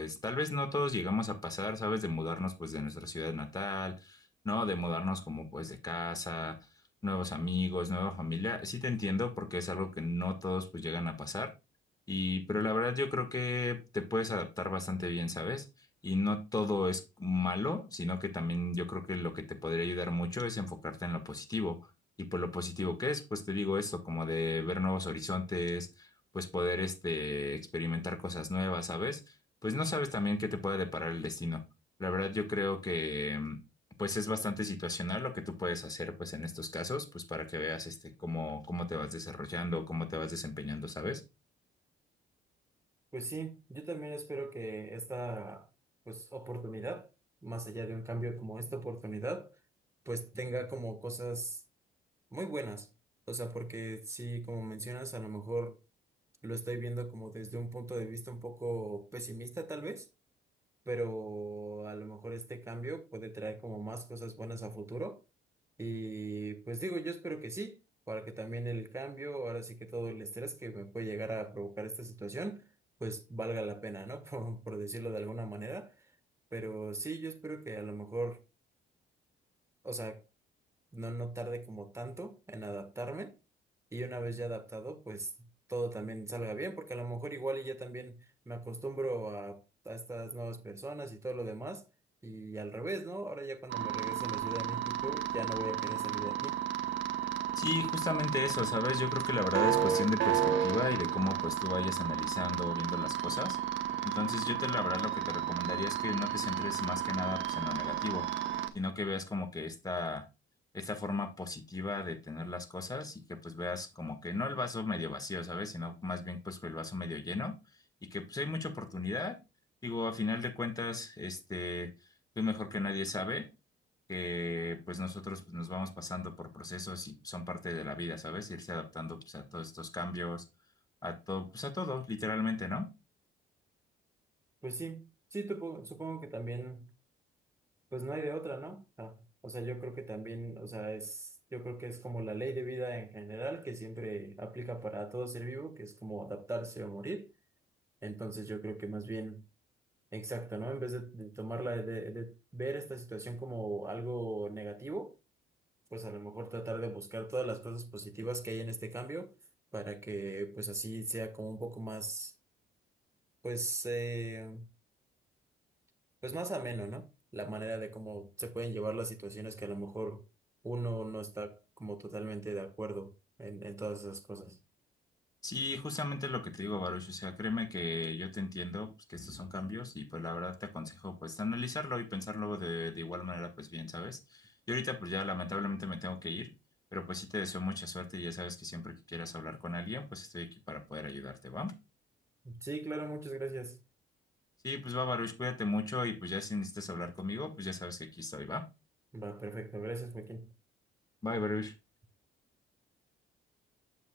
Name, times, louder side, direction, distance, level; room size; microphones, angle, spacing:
voice 1, 0.0-4.2 4.4-6.6 7.0-11.5 12.1-15.6 16.0-21.8 22.2-26.1 26.3-29.2 29.6-31.6 32.0-33.6 34.0-37.9 38.2-41.2 97.5-103.6 104.0-108.3 108.7-110.2 110.7-117.6 118.1-119.4 119.8-121.9 122.3-123.5 124.1-130.4 131.0-132.9 175.4-184.4 184.7-186.5 186.9-191.7 194.6-198.6 201.2-201.7, left 2 dB, 20° left, 1.6 m, -35 dB
voice 2, 43.1-45.7 46.1-47.1 47.4-49.5 50.0-51.6 52.3-52.9 53.3-55.8 56.4-60.1 60.8-65.2 65.8-67.8 68.1-72.6 73.0-76.0 76.5-78.4 79.8-80.2 80.9-83.4 83.9-85.3 85.7-91.9 92.2-96.6 134.6-136.9 137.9-139.2 139.4-147.3 148.0-149.5 150.1-155.1 155.9-159.3 159.7-162.3 163.4-164.7 166.2-167.1 167.3-170.2 170.6-173.1 173.4-174.6 192.4-193.8 199.1-200.5, right 2 dB, 15° right, 1.4 m, -39 dB
sound 1, 93.7-108.7, right 10 dB, 70° right, 1.0 m, -33 dB
8.8 x 7.0 x 2.3 m
cardioid pair, 90°, 20 cm